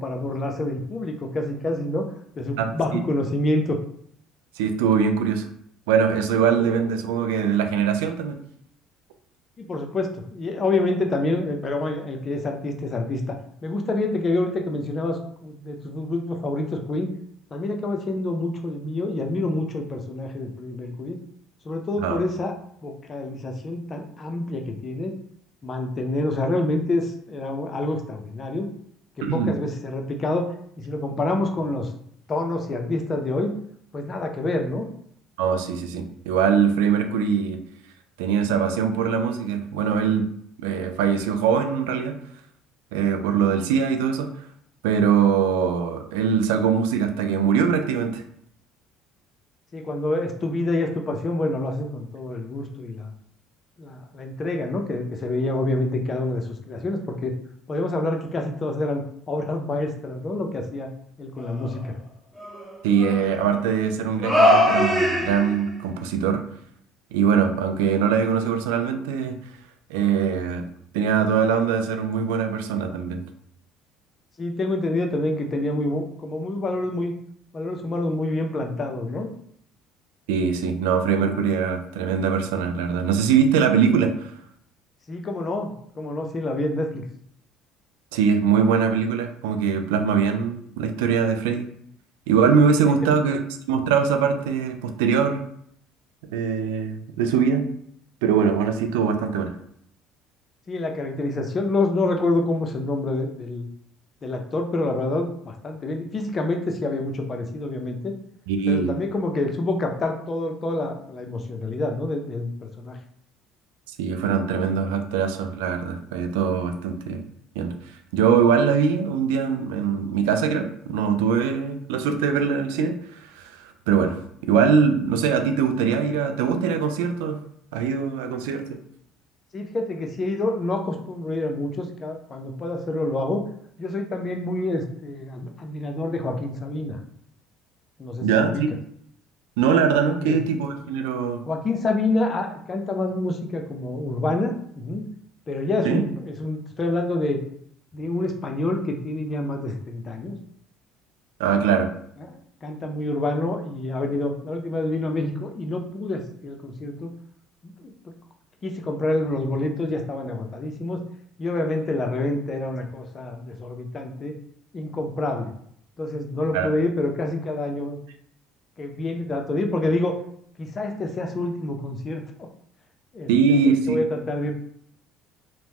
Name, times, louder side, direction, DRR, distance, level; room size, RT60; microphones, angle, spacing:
voice 1, 0.0-3.8 9.6-13.4 13.6-17.1 17.5-21.2 21.7-22.5 22.8-25.1 25.6-28.7 29.3-30.5 30.8-31.9 32.3-33.6 33.9-34.9 49.7-53.1 53.8-57.3 57.7-60.9 61.2-61.9 74.4-77.1 77.5-79.3 85.1-87.0 92.8-93.1 100.7-103.7 104.2-108.2 108.7-113.0 129.5-133.4 133.8-137.0 138.0-138.6 140.2-140.4 141.5-145.1 145.5-147.4 147.9-150.4 152.3-157.1 157.6-158.1 158.6-161.0 161.4-164.4 164.7-165.5 166.0-168.0 168.8-170.2 170.6-172.5 173.1-173.6 173.9-174.5, left 2 dB, 35° left, 4 dB, 0.5 m, -27 dB
voice 2, 4.6-5.5 5.9-8.4 22.0-22.2 29.2-29.5 35.4-37.6 38.2-40.2 40.6-42.2 42.9-44.3 44.8-48.2 62.8-66.4 67.1-69.4 69.9-70.7 70.9-73.2 80.3-84.3 88.1-91.7 92.3-95.4 96.3-97.7 98.2-99.5 108.5-108.9 114.0-117.2 117.6-117.7 118.1-123.0 123.3-127.4 127.7-128.8 138.2-138.7 139.6-141.4 145.8-146.0 151.4-151.9 166.5-166.7 173.3-174.0, right 6 dB, 85° right, 7 dB, 0.3 m, -22 dB
sound 1, 61.5-61.7 62.4-63.5 64.2-65.7, left 1 dB, ahead, 1.0 m, -21 dB
3.0 x 2.1 x 2.8 m, 0.66 s
supercardioid pair, 75°, 0 cm